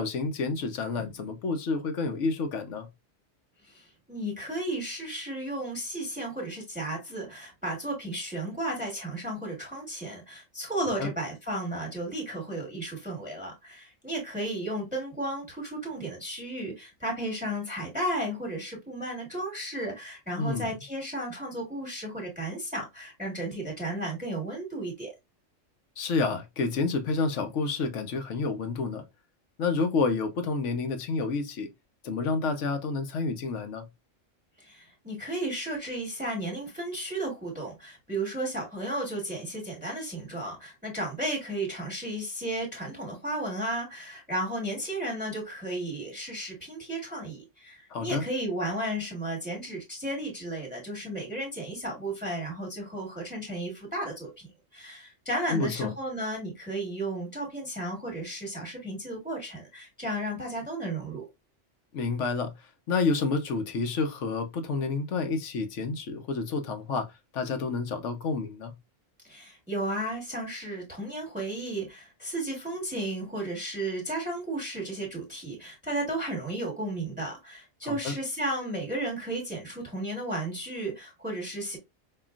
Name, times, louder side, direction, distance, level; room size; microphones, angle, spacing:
voice 1, 0.0-2.9 11.0-11.1 20.4-20.7 26.0-29.0 29.6-31.7 32.0-33.9 47.9-48.2 55.5-55.9 61.9-62.5 62.9-67.1 67.3-68.7 77.9-78.1, left 4 dB, 75° left, 1.1 m, -29 dB
voice 2, 3.7-25.1 34.6-61.3 69.2-81.8, right 1 dB, 5° right, 1.3 m, -34 dB
5.6 x 2.4 x 2.4 m
omnidirectional pair, 1.3 m